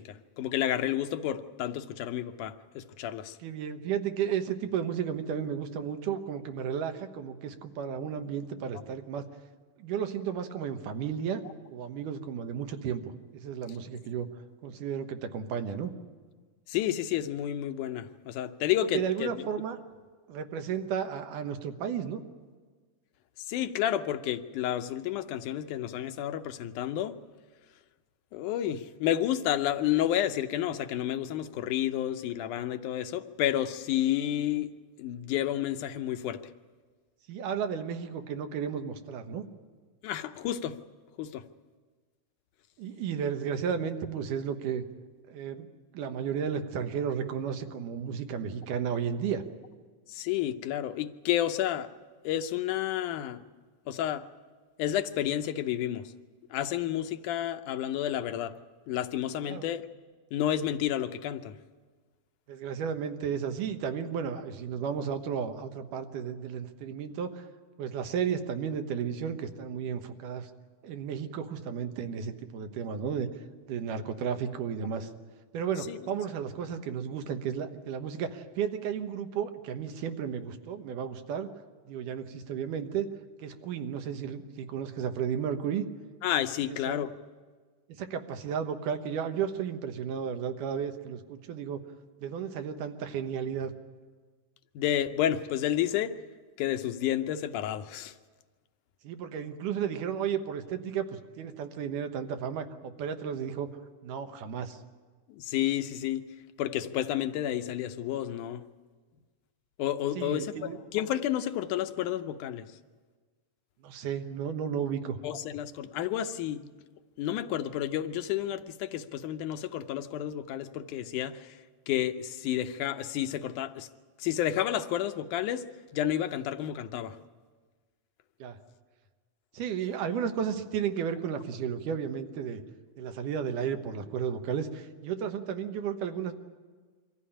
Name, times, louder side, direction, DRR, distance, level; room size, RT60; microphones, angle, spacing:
voice 1, 0.0-3.4 16.7-19.5 23.5-27.2 28.3-34.7 35.0-36.4 40.0-40.8 41.2-41.4 50.1-51.9 52.2-53.4 53.9-54.2 54.8-56.1 56.5-58.6 58.9-59.8 60.3-61.6 75.9-76.0 86.2-87.1 94.8-96.1 96.6-98.1 105.3-106.2 106.6-108.6 109.8-112.7 115.2-116.7 117.2-121.6 121.9-123.9 124.2-125.7 125.9-127.2, left 11 dB, 80° left, 9 dB, 2.3 m, -30 dB
voice 2, 3.4-9.2 9.8-11.4 11.7-14.3 14.6-15.9 18.9-19.8 20.3-22.2 37.3-39.5 42.8-44.8 45.3-45.7 45.9-49.4 59.5-59.7 62.5-67.5 67.8-70.5 70.8-73.3 73.7-75.1 75.5-81.5 81.9-83.1 83.4-85.9 86.6-87.0 87.9-91.8 92.2-93.7 99.0-103.7 104.0-104.8 110.2-110.8 113.8-115.2 128.4-128.6 129.5-132.6 133.0-136.3, right 7 dB, 85° right, 7 dB, 2.8 m, -33 dB
24.0 x 14.5 x 10.0 m, 1.4 s
omnidirectional pair, 3.6 m